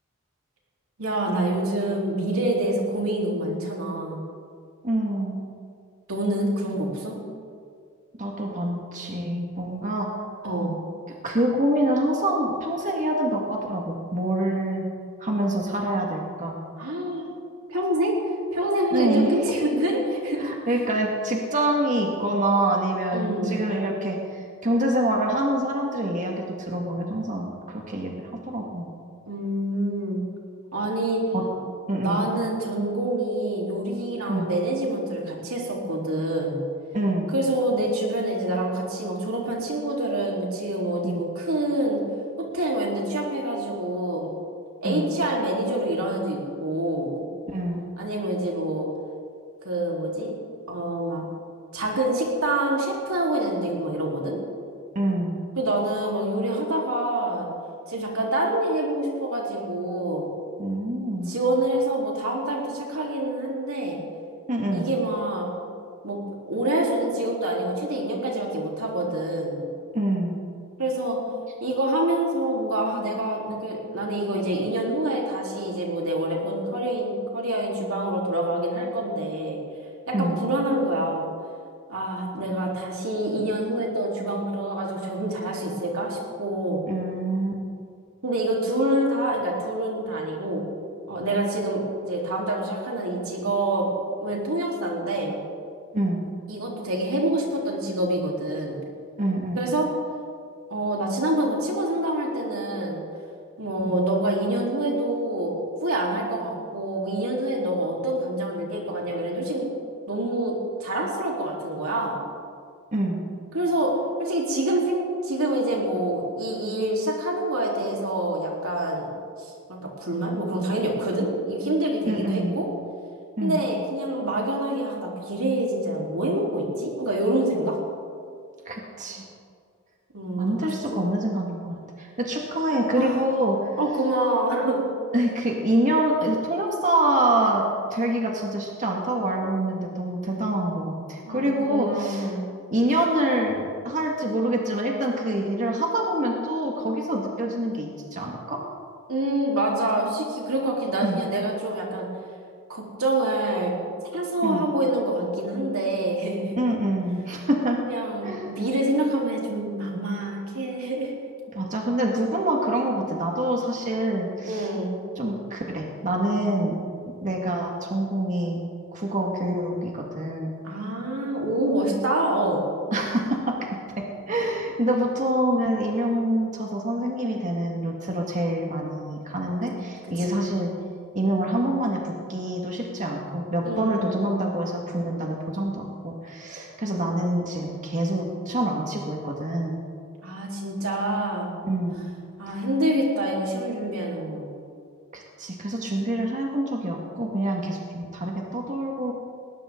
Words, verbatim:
야, 나 요즘 미래에 대해서 고민이 너무 많잖아. 음, 너는 그런 거 없어? 나도 많지. 뭔가, 어. 그 고민은 항상 평생 해야 된다고 하더라고. 뭘 하면서 살아야 될까? 평생? 평생 후에 좀 음, 끔찍한데? 그러니까 직장이 있거나 아니면 어. 지금 이렇게 경제 생활을 하는 사람들의 이야기도 들어보면 항상 그렇게 얘기를 하더라고. 음. 아니, 어, 응, 응, 나는 전공이 요리랑 응, 매니지먼트를 같이 했었거든. 응, 그래서 내 주변에 이제 나랑 같이 막 졸업한 친구들은 뭐 지금 어디 뭐 큰 호텔 뭐 이런 데 취업해가지고 응, 에이치알 매니저로 일하는 애도 있고, 응, 아니면 이제 뭐 그 뭐지? 어, 막 작은 식당 셰프하고 있는 데도 있고 막 이러거든? 응, 근데 나는 막 요리하다가 지금 잠깐 다른 일 해보고 싶어가지고 응, 지원을 해서 뭐 다음 달부터 시작하기는 한데 응, 응, 이게 막 뭐 오래 할 수 있는 직업도 아니고 최대 이 년까지밖에 못 하거든. 응, 그래서 이거 하면서 뭔가 아, 내가 그 나는 이거 이제 이 년 후에 다시 이제 뭐 내 원래 본 커리어인 커리어인 주방으로 돌아가긴 할 건데 약간 응, 불안한 거야. 막 아, 내가 다시 이 년 후에 또 주방 들어가가지고 적응 잘할 수 있을까 싶고. 응, 근데 이거 둘 다, 그러니까 둘은 다 아니고, 어, 내가 지금 이제 다음 달부터 시작하는 이 직업은 통역사인데, 응, 이것도 되게 해보고 싶었던 직업이거든. 응, 응, 그래서, 어, 나 지난번 뭐 직원 상담할 때는, 뭐, 너가 이 년 후에도 후회 안 할 것 같고, 뭐 이 년 후에 너가 어떤 감정을 느낄 것 같냐고 이랬는데, 솔직히 너무 자랑스러울 것 같은 거야. 응, 그래서 솔직히 지금 생, 지금 이제 뭐 이 일 시작하는 거에 대해서 약간 뭐랄까 불만? 뭐 그런 거 당연히 없거든? 이게 힘들게 응, 되기도 응, 했고. 응. 근데 그냥 막연하게 아, 나 미래에 진짜 뭐 해먹고 있지? 그러니까 이런 생각? 그치. 음, 만들 그래서 수가 좀, 없는 생각인 것 같아. 근데 축하해. 아, 그리고 어, 고마워. 그 이 년 통역사 되기가 진짜 쉽지 않다고 알고 있는데 너무 대단한 것 같아. 아, 그리고 고마워. 이 년을 할지 모르겠지만 일단 그 일을 하다 보면 또 거기서 느껴지는 게 있지 않을까? 음, 맞아. 솔직히 그럴 것 같긴. 난 응, 그냥 내가 좀 약간 걱정을 사서 응, 하고 있는 것 같긴 한데, 응, 응. 그냥 미래 생각하면 좀 막막해. 맞아. 근데 누구나 그런 것 같아. 나도 사실 응, 좀 그래. 나는 내가 전공이 국어 교육이거든. 아, 오, 멋있다. 어. 근데, 근데 보통은 임용 쳐서 선생님이 되는 루트로 제일 많이 가는데 이게 그치. 사실 임용을 한 번만에 붙기도 쉽지 않고 몇 번을 응, 도전한다고 해서 붙는다는 보장도 없고 그래서 나는 지금 계속 시험을 안 치고 있거든. 아, 진짜. 음, 아, 힘들겠다. 이거 시험 준비하는 거. 그치. 그래서 준비를 해본 적이 없고 그냥 계속 좀 다르게 떠돌고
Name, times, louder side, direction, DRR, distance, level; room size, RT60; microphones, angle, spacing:
voice 1, 1.0-4.3 6.1-7.2 10.4-10.7 16.8-17.3 17.7-18.2 18.5-20.5 23.1-23.6 29.3-30.2 30.7-31.3 31.9-36.6 37.3-42.0 42.5-44.3 44.8-47.2 48.0-48.9 49.6-50.3 50.7-51.2 51.7-54.4 55.6-57.5 57.9-60.3 61.3-64.0 64.7-65.5 66.0-66.2 66.5-69.6 70.8-71.2 71.6-79.6 80.1-81.3 81.9-86.8 88.2-90.6 91.1-93.9 94.2-95.4 96.5-98.8 99.6-99.9 100.7-103.0 103.6-105.5 105.8-109.7 110.1-112.2 113.5-113.9 114.2-119.1 119.4-119.5 119.8-122.7 123.4-127.8 130.1-131.1 132.9-133.2 133.8-134.8 141.2-142.5 149.1-152.1 152.7-153.7 154.1-156.6 157.8-161.1 164.4-165.0 170.6-172.6 179.6-179.7 180.2-180.4 183.6-184.1 190.2-191.5 192.4-194.5, right 1 dB, 85° right, -2 dB, 3.7 m, -26 dB
voice 2, 4.8-5.4 8.2-10.2 11.2-14.8 15.2-16.6 18.9-19.3 20.4-28.1 28.5-28.9 31.3-31.4 31.9-32.2 34.3-34.5 36.9-37.3 41.0-41.2 44.8-45.1 47.5-47.9 55.0-55.4 60.6-61.3 64.5-64.9 69.9-70.4 80.1-80.4 86.9-87.5 95.9-96.2 99.2-99.7 103.8-104.0 112.9-113.2 122.1-122.6 123.4-123.6 128.7-129.2 130.4-133.6 135.1-137.6 137.9-142.3 142.7-148.6 151.0-151.2 154.4-154.6 156.6-157.8 158.2-158.5 161.5-164.7 165.2-166.8 167.2-168.6 168.9-170.5 172.9-180.7 181.2-189.8 191.6-192.1 192.5-192.6 195.1-199.1, right 1 dB, 35° right, 0 dB, 1.8 m, -26 dB
19.5 x 19.0 x 3.8 m, 2.2 s
head